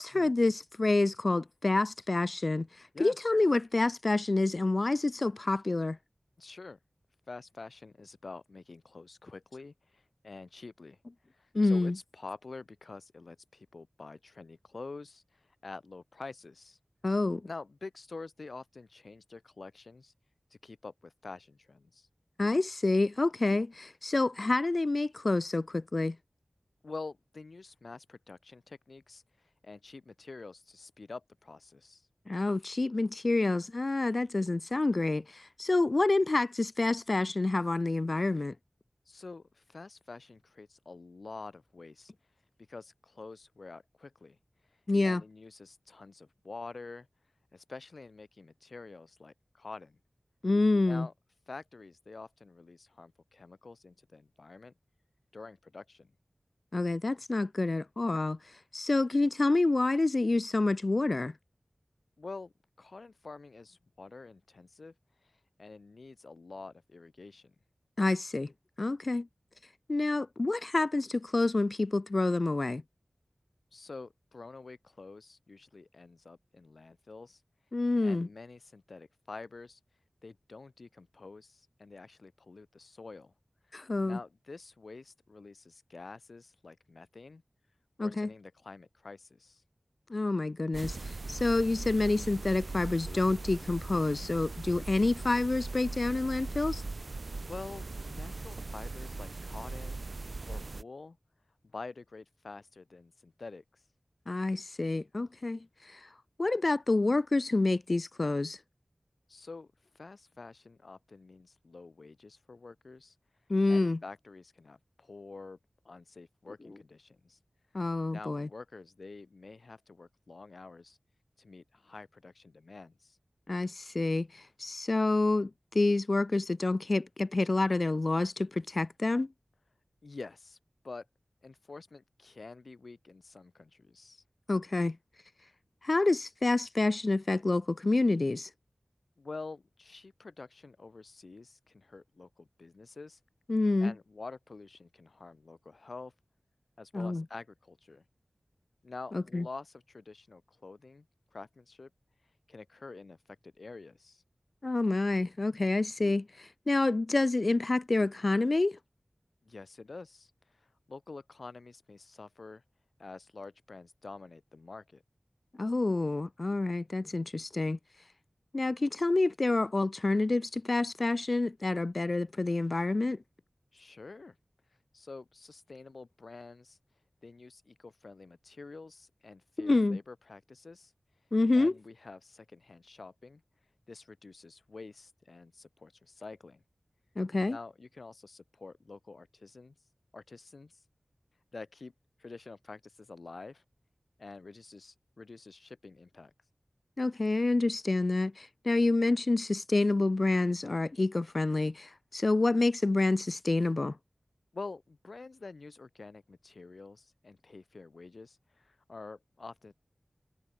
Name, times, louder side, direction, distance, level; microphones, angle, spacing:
voice 1, 0.0-6.0 11.5-12.0 17.0-17.4 22.4-26.2 32.3-38.5 44.9-45.2 50.4-51.1 56.7-61.3 68.0-68.5 68.8-69.3 69.9-72.8 77.7-78.3 83.7-84.2 88.0-88.3 90.1-96.8 104.3-106.1 106.4-108.6 113.5-114.0 117.7-118.5 123.5-129.3 134.5-135.0 135.8-138.5 143.5-143.9 146.9-147.2 149.1-149.5 154.6-158.8 165.6-167.8 168.5-173.2 179.6-180.0 181.3-181.7 187.2-187.6 197.0-204.0, left 2 dB, 60° left, 0.3 m, -28 dB
voice 2, 6.4-6.8 7.3-11.0 11.3-16.8 17.5-20.1 20.5-22.1 26.8-32.0 39.1-42.1 42.7-44.4 45.0-47.1 47.5-50.0 50.9-51.1 51.5-54.7 55.3-56.1 62.2-64.9 65.6-67.5 73.7-77.4 78.0-79.8 80.2-83.3 84.0-87.4 88.0-89.6 97.4-101.2 101.6-103.8 109.3-109.7 109.9-113.1 113.7-115.6 115.8-117.4 118.1-121.0 121.4-123.2 130.0-130.6 130.8-131.0 131.4-134.2 139.2-143.2 143.8-146.1 146.8-148.0 148.8-151.0 151.3-151.9 152.5-153.2 153.4-154.2 159.4-162.6 163.0-165.0 173.7-174.3 174.9-176.8 177.2-180.9 181.5-183.4 183.9-186.6 187.5-189.7 190.1-190.8 191.5-191.9 192.2-193.6 194.2-196.3 204.5-209.7, left 3 dB, 85° left, 1.4 m, -47 dB
sound 1, 90.7-100.8, right 3 dB, 70° right, 1.3 m, -40 dB
wide cardioid pair, 45°, 0 cm